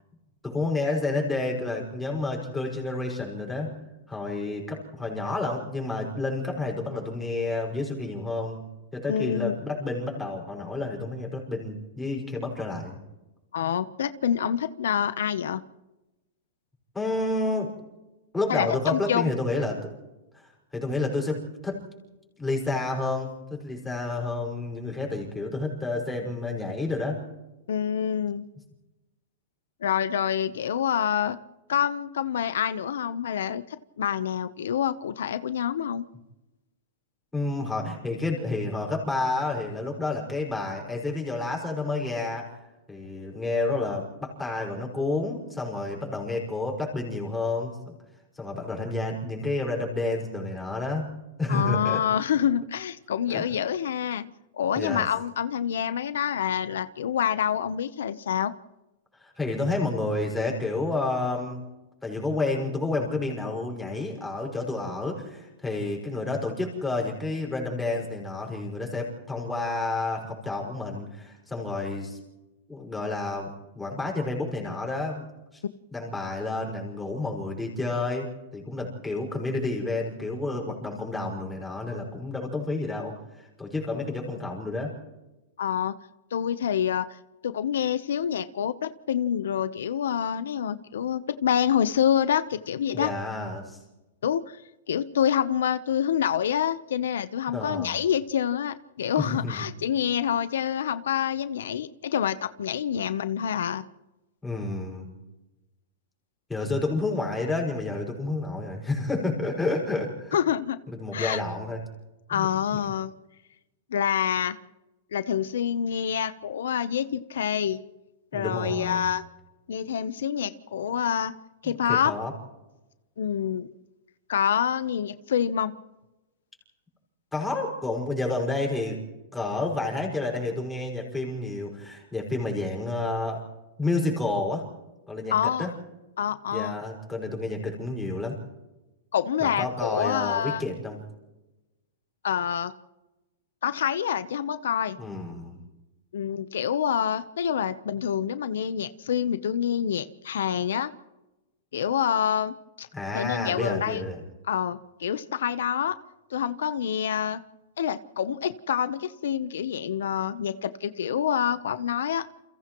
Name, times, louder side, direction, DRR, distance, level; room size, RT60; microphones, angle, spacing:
voice 1, 0.4-3.7 4.1-8.6 8.9-13.0 16.9-17.7 18.3-19.9 20.3-21.8 22.4-27.2 37.3-42.5 42.9-47.9 48.4-51.1 51.4-52.0 53.3-53.5 54.8-55.1 59.1-61.6 62.0-72.2 72.7-75.2 75.5-75.6 75.9-84.9 92.9-93.8 97.5-98.0 99.2-99.6 104.4-105.1 106.5-110.4 110.9-111.8 112.3-112.5 118.3-119.0 121.9-122.3 127.3-129.0 129.3-133.4 133.8-134.6 135.1-135.3 135.6-135.7 136.5-138.4 139.4-141.0 145.0-145.6 152.9-154.2, left 2 dB, 5° left, -1 dB, 5.6 m, -30 dB
voice 2, 9.1-9.6 13.5-15.6 18.5-19.3 27.7-28.5 29.8-31.4 31.7-33.6 34.0-36.1 51.5-54.3 54.5-58.5 85.6-85.9 86.3-87.1 87.4-93.1 94.2-94.6 94.9-103.8 106.7-106.8 110.3-110.8 111.1-111.4 112.3-113.1 113.9-114.6 115.1-117.8 118.3-119.2 119.7-121.3 121.6-122.1 123.2-123.7 124.3-125.7 135.3-135.7 136.2-136.8 139.1-140.6 142.2-142.7 143.6-145.0 146.1-150.9 151.7-152.9 153.1-154.0 154.5-156.0 156.3-157.4 157.8-162.2, left 9 dB, 85° left, 12 dB, 0.9 m, -27 dB
29.5 x 29.0 x 3.1 m, 1.0 s
supercardioid pair, 165°, 0 cm